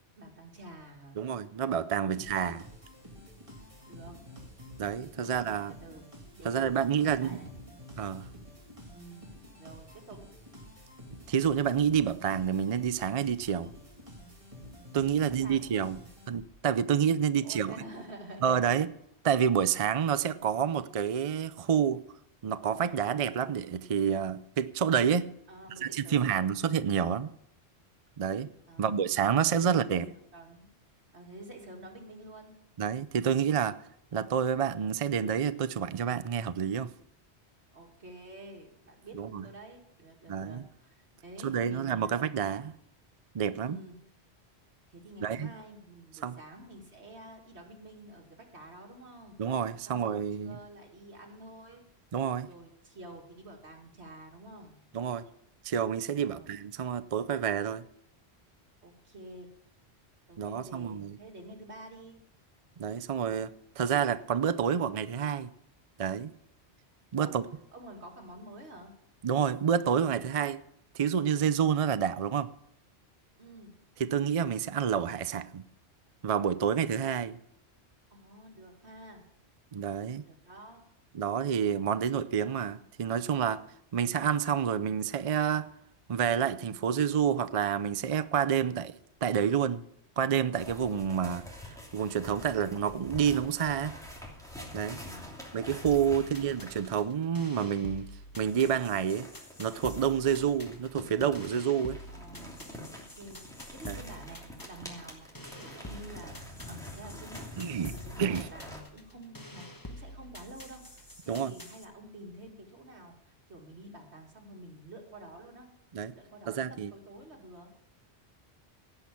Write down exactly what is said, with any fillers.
Bảo tàng trà hả? Đúng rồi, nó bảo tàng về trà. Được, Đấy, thật ra là từ từ thật ra là bạn nghĩ là lại. ờ, Ừm, rồi tiếp tục. thí dụ như bạn nghĩ đi bảo tàng thì mình nên đi sáng hay đi chiều? Tôi nghĩ là Đi nên đi sáng. chiều. Ừ, tại vì tôi nghĩ nên đi Ôi chiều ấy. Ờ đấy, tại vì buổi sáng nó sẽ có một cái khu, nó có vách đá đẹp lắm, để thì ờ, cái chỗ đấy ấy, ờ, thật ra trên phim Hàn nó xuất hiện nhiều lắm. Đấy, ờ, và buổi sáng nó sẽ rất là đẹp. còn ờ, thế dậy sớm đón bình minh luôn. Đấy, thì tôi nghĩ là là tôi với bạn sẽ đến đấy, tôi chụp ảnh cho bạn, nghe hợp lý không? Ok, bạn biết Đúng rồi. tôi đấy. Được, được, Đấy, được. chỗ Thế đấy nó là một cái thì vách đá đẹp lắm. ừm, thế thì ngày thứ Đấy, hai mình buổi xong. sáng mình sẽ đi đón bình minh ở cái vách đá đó đúng không? Đúng rồi, xong Xong buổi rồi. trưa lại đi ăn thôi. Đúng rồi. Rồi chiều thì đi bảo tàng trà đúng không? Đúng rồi, chiều mình sẽ đi bảo tàng, xong rồi tối quay về thôi. Ok, tối quay Đó, xong về. rồi. Thế đến ngày thứ ba đi. Đấy, xong rồi, thật ra là còn bữa tối của ngày thứ hai. Đấy, bữa tối. Ồ, ông còn có cả món mới hả? Đúng rồi, bữa tối của ngày thứ hai, thí dụ như Jeju nó là đảo đúng không, Ừ. thì tôi nghĩ là mình sẽ ăn lẩu hải sản vào buổi tối ngày thứ hai. Ồ, được ha. Đấy, Được đó. đó thì món đấy nổi tiếng mà, thì nói chung là mình sẽ ăn xong rồi mình sẽ về lại thành phố Jeju, hoặc là mình sẽ qua đêm tại tại đấy luôn, qua đêm tại cái vùng mà vùng truyền thống, tại là nó cũng đi nó cũng xa ấy. Đấy, mấy cái khu thiên nhiên và truyền thống mà mình mình đi ban ngày ấy, nó thuộc đông Jeju, nó thuộc phía đông của Jeju ấy. Ờ, ok. Thế thì Đấy. với cả này, đằng nào ví dụ như là ờ, mình sẽ ở trên thành phố Jeju và cũng không mà cũng sẽ không quá lâu đâu. Đúng rồi. Thì hay là ông tìm thêm cái chỗ nào kiểu mình đi bảo tàng xong rồi mình lượn qua đó luôn á. Đấy, Lượn qua thật đó ra tầm thì tối tối là vừa.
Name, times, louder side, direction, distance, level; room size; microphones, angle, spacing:
voice 1, 0.2-1.2 2.0-2.6 3.9-4.2 5.2-6.1 6.4-7.5 8.9-9.3 9.6-10.2 15.1-16.0 17.4-18.8 25.5-26.4 28.7-28.9 30.3-30.7 31.1-32.5 37.7-42.1 43.6-44.0 44.9-49.4 49.9-51.9 52.4-54.8 56.2-56.5 58.8-59.5 60.3-62.2 67.2-67.4 67.7-68.9 73.4-73.8 78.1-79.3 80.2-80.8 95.0-95.3 96.1-96.7 102.1-115.7 116.1-117.7, right 1 dB, 75° right, 2.5 m, -49 dB
voice 2, 1.2-2.7 4.8-5.7 6.4-7.4 8.0-8.3 11.3-13.7 14.9-16.0 16.3-17.8 18.4-18.9 19.2-22.0 22.4-25.3 25.8-27.3 28.2-28.5 28.8-30.1 32.8-33.8 34.1-36.9 39.1-39.4 40.3-40.6 41.4-42.7 43.3-43.8 45.2-45.5 46.2-46.4 49.4-50.6 52.1-52.5 54.9-55.2 55.6-57.8 60.4-61.2 62.8-65.5 66.0-66.3 67.1-67.4 69.2-70.6 70.9-72.5 74.0-75.6 76.2-77.4 79.7-80.2 81.1-83.7 83.9-85.7 86.1-89.8 90.2-91.4 91.9-94.0 94.7-95.0 95.5-98.1 98.4-99.3 99.6-102.0 103.9-104.0 107.6-107.9 108.2-108.5 111.3-111.5 115.9-116.1 116.5-116.9, right 8 dB, 45° right, 0.5 m, -28 dB
sound 1, 2.2-16.7, equal, 30° right, 2.7 m, -49 dB
sound 2, 90.6-97.2 98.4-108.8, left 1 dB, 5° left, 2.9 m, -46 dB
sound 3, 95.8-111.8, equal, 20° left, 1.4 m, -47 dB
17.0 x 6.1 x 8.4 m
omnidirectional pair, 1.1 m